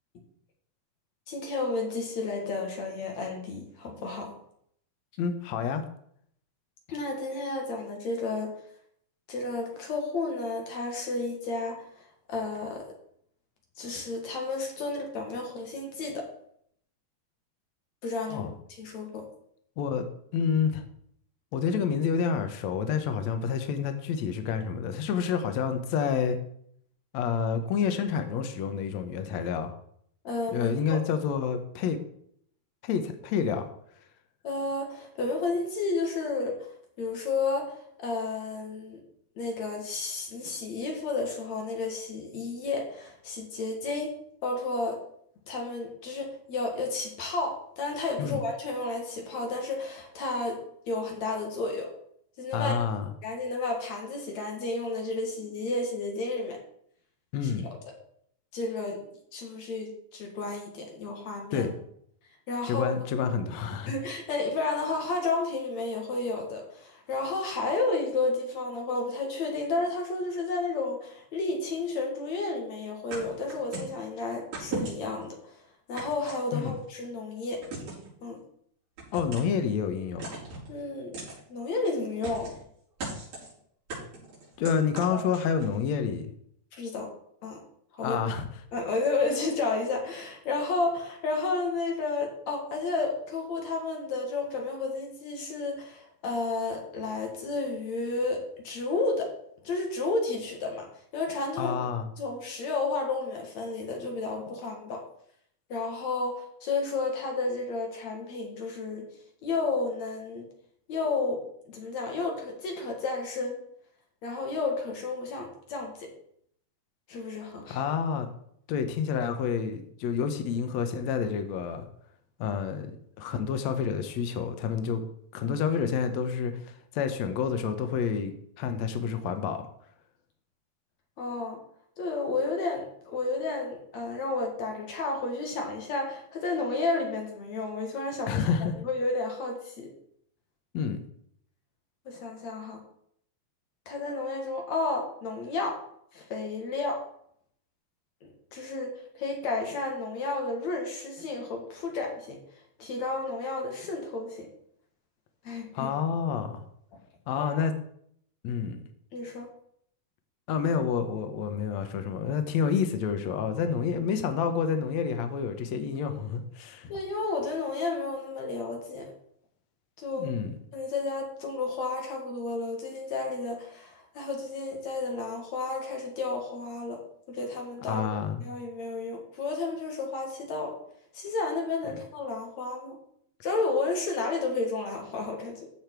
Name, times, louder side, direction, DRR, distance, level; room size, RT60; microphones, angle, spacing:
voice 1, 1.3-4.4 6.9-8.6 9.3-12.9 13.8-16.3 18.0-18.5 18.8-19.2 30.2-31.0 34.4-36.7 37.0-39.0 39.4-44.1 44.4-45.0 45.5-51.9 52.4-52.8 53.2-56.6 57.4-57.9 58.5-59.1 59.3-61.7 62.5-63.3 63.9-75.6 75.9-77.7 78.2-78.4 80.7-81.2 81.5-82.5 85.1-85.2 86.7-87.1 87.4-87.6 87.9-88.2 88.7-99.3 99.6-101.9 102.2-105.0 105.7-109.1 109.4-110.5 110.9-113.6 114.2-116.1 117.1-117.8 131.2-131.6 132.0-138.5 138.8-139.9 142.1-142.8 143.9-145.8 146.1-147.1 148.2-152.4 152.8-154.5 155.4-155.9 157.4-157.7 159.1-159.5 166.8-169.1 170.0-170.3 170.7-178.1 178.4-180.8 181.1-183.0 183.4-185.7, left 3 dB, 55° left, 1 dB, 2.7 m, -32 dB
voice 2, 5.2-5.8 18.3-18.5 19.8-20.0 20.3-20.8 21.5-26.4 27.1-29.7 30.5-32.0 32.8-33.7 48.2-48.4 52.5-53.1 57.3-57.7 61.5-61.7 62.6-63.9 76.5-76.7 79.1-80.3 84.6-86.3 88.0-88.5 101.6-102.0 117.7-118.3 118.7-121.8 122.4-125.0 125.3-129.6 138.3-138.8 140.7-141.0 155.7-156.6 157.3-157.7 158.4-158.8 160.5-166.9 170.1-170.5 177.9-178.4 181.8-182.0, left 7 dB, 75° left, 7 dB, 1.7 m, -29 dB
sound 1, 73.1-74.0 74.5-75.2 75.9-76.9 77.6-78.1 79.0-79.6 80.2-80.7 81.1-81.4 82.2-82.6 83.0-83.5 83.9-85.8, right 3 dB, 75° right, 6.5 m, -38 dB
15.0 x 5.2 x 4.6 m, 0.67 s
omnidirectional pair, 4.2 m